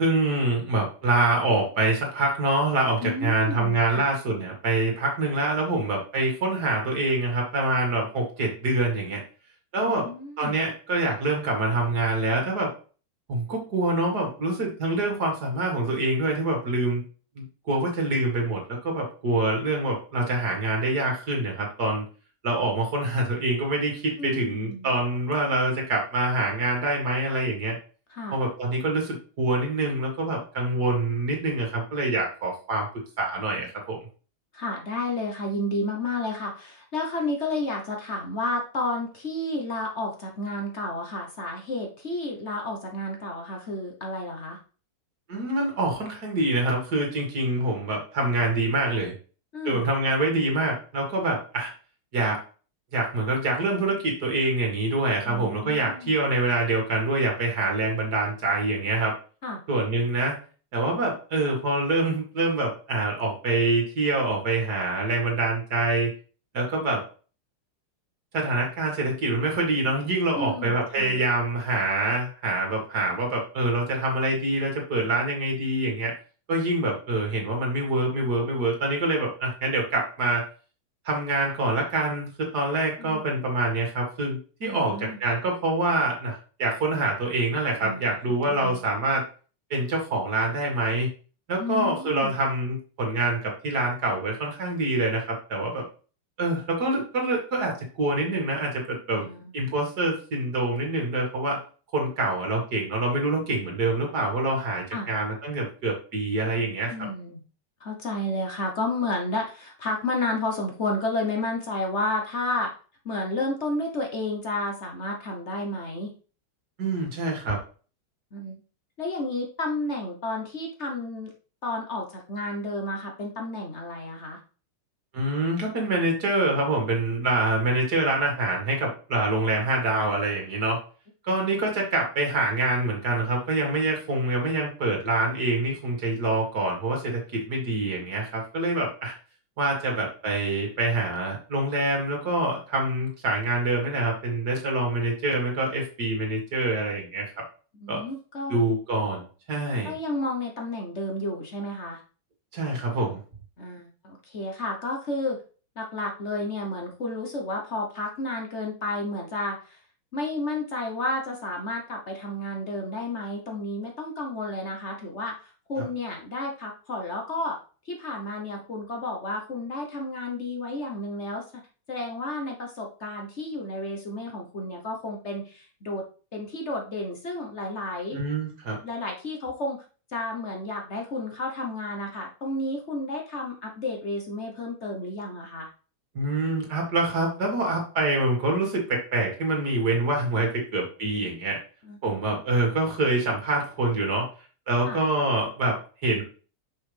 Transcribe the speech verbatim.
เพิ่งแบบลาออกไปสักพักเนาะ ลาออกอืจากงาน ทำม งานค่ล่าะ สุดเนี่ยไปพักหนึ่งแล้ว แล้วผมแบบไปค้นหาตัวเองอะครับ ประมาณแบบ หกเจ็ด เดือน อย่างเงี้ย แล้วแบอืบตอนม เนี้ยก็อยากเริ่มกลับมาทำงานแล้ว แต่แบบผมก็กลัวเนาะ แบบรู้สึกทั้งเรื่องความสามารถของตัวเองด้วยที่แบบลืม อ กลัวว่าจะลืมไปหมด แล้วก็แบบกลัวเรื่องแบบเราจะหางานได้ยากขึ้นน่ะครับ ตอนเราออกมาค้น หา ตัวเองก็ไม่ได้คิดอืไปถึงม ตอนว่าเราจะกลับมาหางานได้ไหม อะไรอย่างเงี้ย ค่พะ อแบบตอนนี้ก็รู้สึกกลัวนิดหนึ่ง แล้วก็แบบกังวลนิดหนึ่งอะครับ ก็เลยอยากขอความปรึกษาหน่อยอะครับผม ค่ะ ได้เลยค่ะ ยินดีมาก ๆ เลยค่ะ แล้วคราวนี้ก็เลยอยากจะถามว่า ตอนที่ลาออกจากงานเก่าอะค่ะ สาเหตุที่ลาออกจากงานเก่าอะค่ะ คืออะไรเหรอคะ? อืม มันออกค่อนข้างดีนะครับ คือจริง ๆ ผมแบบทำงานดีมากเลย คือแบบอืม ทำงานไว้ดีมาก แล้วก็แบบ อะ อยาก อยากเหมือนกับอยากเริ่มธุรกิจตัวเอง อย่างงี้ด้วยอะคอรั๋บผม แล้วก็อยากเที่ยวอ ในเวลาเดียวกันด้วย อยากไปหาแรงบันดาลใจ อย่างเงี้ยครับ ค่ะ ส่วนหนึ่งนะ แต่ว่าแบบ เออ พอเริ่ม เริ่มแบบ อ่า ออกไปเที่ยว ออกไปหาแรงบันดาลใจ แล้วก็แบบ สถานการณ์เศรษฐกิจมันไม่ค่อยดีเนาะ ยิ่งเราออกไปอืม ใชแบบพย่ ายามหา หาแบบ หาว่าแบบ เออ เราจะทำอะไรดี เราจะเปิดร้านยังไงดี อย่างเงี้ย ก็ยิ่งแบบ เอ่อ เห็นว่ามันไม่เวิร์ก ไม่เวิร์ก ไม่เวิร์ก ตอนนี้ก็เลยแบบ อะ งั้นเดี๋ยวกลับมาทำงานก่อนแล้วกัน คือตอนแรกก็อืม เป็นประมาณเนี้ยครับ คือที่อืออกจากม งานก็เพราะว่า น่ะ อยากค้นหาตัวเองนั่นแหละคอรัา บ อยากดูว่าเราสามารถเป็นเจ้าของร้านได้ไหม แล้วอืก็คือเราม ทำผลงานกับที่ร้านเก่าไว้ค่อนข้างดีเลยนะครับ แต่ว่าแบบ เออ เราก็ ล ก็เลย ก็อาจจะกลัวนิดหนึ่งนะ อาจจะเป็นแบบ อา imposter syndrome นิดหนึ่งด้วย เพราะว่าคนเก่าอะเราเก่งเนาะ เราไม่รู้เราเก่งเหมือนเดิมหรือเปล่า เพราะเราหายจคา่กะ งานมาตั้งเกือบ ๆ ปี อะไรอย่างเงี้ยครับ อืม เข้าใจเลยค่ะ ก็เหมือนดะ พักมานานพอสมควร ก็เลยไม่มั่นใจว่า ถ้าเหมือนเริ่มต้นด้วยตัวเองจะสามารถทำได้ไหม? อืม ใช่ครับ อืม แล้วอย่างงี้ตำแหน่งตอนที่ทำ ตอนออกจากงานเดิมอะค่ะ เป็นตำแหน่งอะไรอะคะ? อืม ก็เป็น manager ครับผม เป็น อ่า manager ร้านอาหารให้กับ อ่า โรงแรม ห้า ดาว อะไรอย่างงี้เนาะ ก็นี่ก็จะกลับไปหางานเหมือนกันครับ ก็ยังไม่ได้ คงยังไม่ ยังเปิดร้านเอง นี่คงจะรอก่อน เพราะว่าเศรษฐกิจไม่ดี อย่างเงี้ยครับ ก็เลยแบบ อะ ว่าจะแบบไป ไปหาโรงแรม แล้วก็ทำสายงานเดิมนี่แหละครับ เป็น ร Restaurant Manager ไม่ก็ เอฟ บี Manager อะไรอย่างเงี้ยครับ อืก็ม ก็ ดูก่อน ใช่ ก็ยังมองในตำแหน่งเดิมอยู่ใช่ไหมคะ? ใช่ครับผม อา โอเคค่ะ ก็คือหลัก ๆ เลยเนี่ย เหมือนคุณรู้สึกว่า พอพักนานเกินไป เหมือนจะไม่มั่นใจว่า จะสามารถกลับไปทำงานเดิมได้ไหม? ตรงนี้ไม่ต้องกังวลเลยนะคะ ถือว่าคุครับ ณเนี่ยได้พักผ่อน แล้วก็ที่ผ่านมาเนี่ย คุณก็บอกว่า คุณได้ทำงานดีไว้อย่างหนึ่งแล้ว แส แสดงว่าในประสบการณ์ที่อยู่ใน resume ของคุณเนี่ย ก็คงเป็นโดด เป็นที่โดดเด่น ซึ่งหลาย อืม ครับ ๆ หลาย ๆ ที่เขาคงจะเหมือนอยากได้คุณเข้าทำงานน่ะค่ะ ตรงนี้คุณได้ทำอัปเดต resume เพิ่มเติมหรือยังอะคะ? อืม อัปแล้วครับ แล้วพออัปไปผมก็รู้สึกแปลก ๆ ที่มันมีเว้น ว่าง ไว้ไปเกือบปี อย่างเงี้ย อืผมแบบ ม เออ ก็เคยสัมภาษณ์คนอยู่เนาะ แล้วค่ก็ะ แบบเห็น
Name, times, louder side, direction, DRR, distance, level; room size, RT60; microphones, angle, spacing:
voice 1, 0.0-9.2 9.7-10.1 10.4-12.7 13.3-17.0 17.4-22.0 22.4-27.8 28.3-32.9 33.2-34.0 45.3-49.1 49.6-51.7 52.1-52.4 52.9-59.1 59.7-60.4 60.7-66.1 66.5-67.1 68.3-76.1 76.5-80.4 81.1-89.2 89.7-91.1 91.5-95.9 96.4-99.3 99.5-101.6 101.9-107.1 116.8-117.6 125.1-130.8 131.2-139.1 139.6-147.3 147.9-148.0 148.5-149.9 152.5-153.2 165.8-165.9 178.1-178.8 186.1-191.6 192.0-194.3 194.7-196.2, right 2 dB, 50° right, 0 dB, 2.4 m, -25 dB
voice 2, 3.0-4.0 9.8-10.5 24.2-24.9 28.1-28.4 34.5-44.6 49.5-49.9 55.2-56.1 59.4-59.6 70.3-71.3 83.0-83.2 84.6-85.2 87.8-88.8 91.6-92.3 99.2-99.5 104.9-105.1 106.9-107.4 107.8-112.7 113.0-116.1 118.3-118.6 119.0-121.3 121.6-124.4 147.8-148.6 149.8-152.0 153.6-155.4 155.8-159.8 160.1-167.6 167.8-171.4 171.9-176.0 176.3-178.2 178.8-179.8 180.1-185.7 191.8-192.0 194.9-195.0, left 2 dB, 45° left, 1 dB, 1.0 m, -31 dB
6.3 x 5.5 x 3.4 m, 0.37 s
omnidirectional pair, 2.4 m